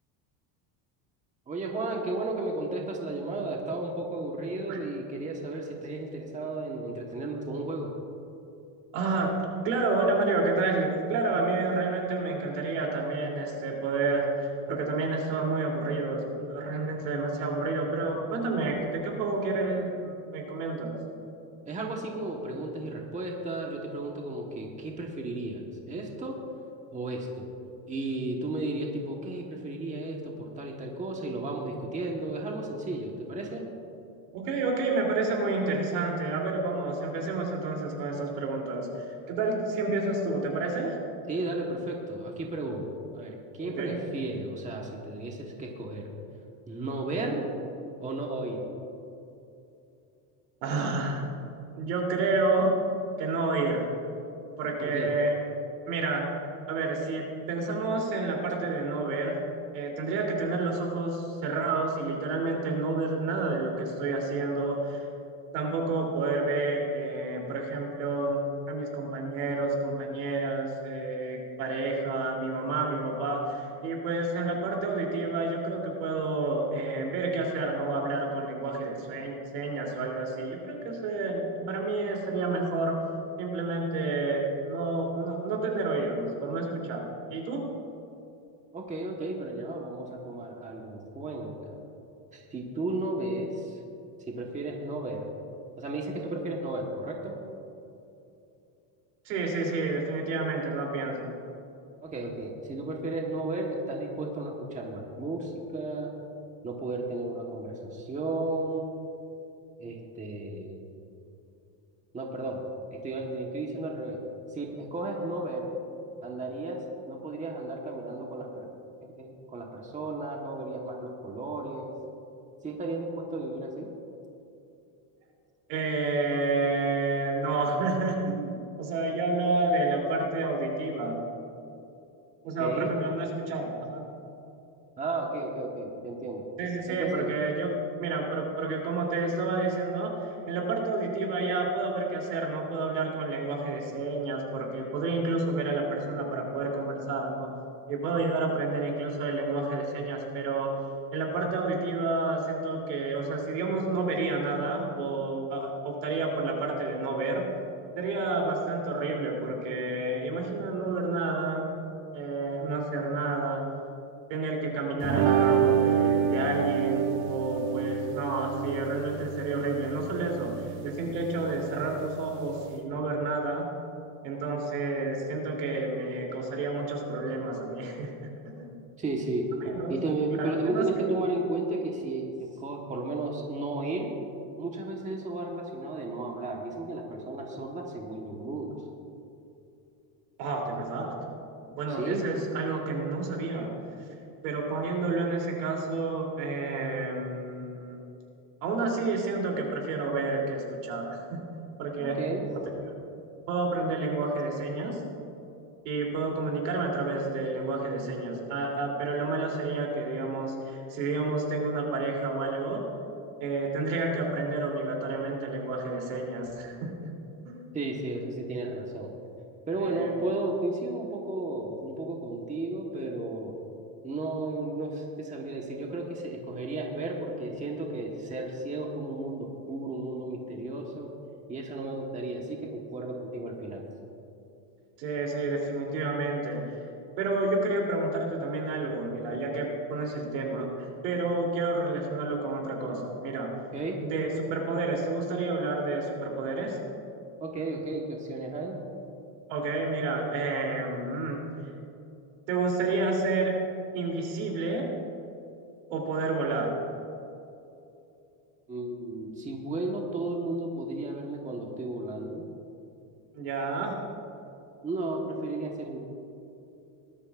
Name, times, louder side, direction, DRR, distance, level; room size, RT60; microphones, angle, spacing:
voice 1, 1.5-7.9 21.7-25.6 25.9-26.4 26.9-27.5 27.9-33.6 41.3-42.9 43.1-46.0 46.7-47.4 48.0-48.6 54.8-55.1 88.7-91.8 92.3-93.8 94.3-95.3 95.8-97.4 102.0-106.1 106.6-108.9 109.8-110.9 112.1-112.6 112.9-114.2 114.5-115.7 116.2-116.8 117.1-118.7 119.2-121.9 122.6-123.9 132.6-132.9 135.0-136.5 136.9-137.3 179.0-179.5 179.9-182.3 182.6-184.1 184.6-188.7 191.9-192.2 202.0-202.5 217.7-219.1 219.7-223.5 224.0-231.1 231.5-233.8 243.7-244.0 247.4-248.8 258.7-262.4 264.8-266.0, right 2 dB, 15° right, 0 dB, 1.2 m, -33 dB
voice 2, 8.9-9.4 9.6-20.9 34.3-41.0 43.6-44.0 50.6-51.3 51.8-52.8 53.2-53.9 54.6-55.3 55.9-56.3 56.7-59.4 59.7-65.0 65.5-68.4 68.7-83.0 83.4-87.6 99.2-101.3 125.7-131.2 132.4-134.0 136.6-147.5 147.9-150.7 151.1-157.5 158.0-161.6 162.1-163.6 164.3-173.6 174.2-178.8 179.6-180.0 180.4-181.1 190.4-191.2 191.8-193.7 194.4-198.0 198.6-201.4 201.8-202.2 202.4-202.6 203.5-205.0 205.8-212.8 213.4-217.1 217.4-217.6 219.8-220.1 235.0-236.9 237.2-243.5 244.0-246.8 249.5-251.4 252.5-253.5 253.9-254.9 255.9-256.7 263.3-263.9, right 3 dB, 85° right, 0 dB, 3.2 m, -30 dB
sound 1, 165.0-172.7, right 8 dB, 50° right, 1.2 m, -28 dB
19.0 x 12.5 x 2.5 m, 2.7 s
cardioid pair, 150°, 48 cm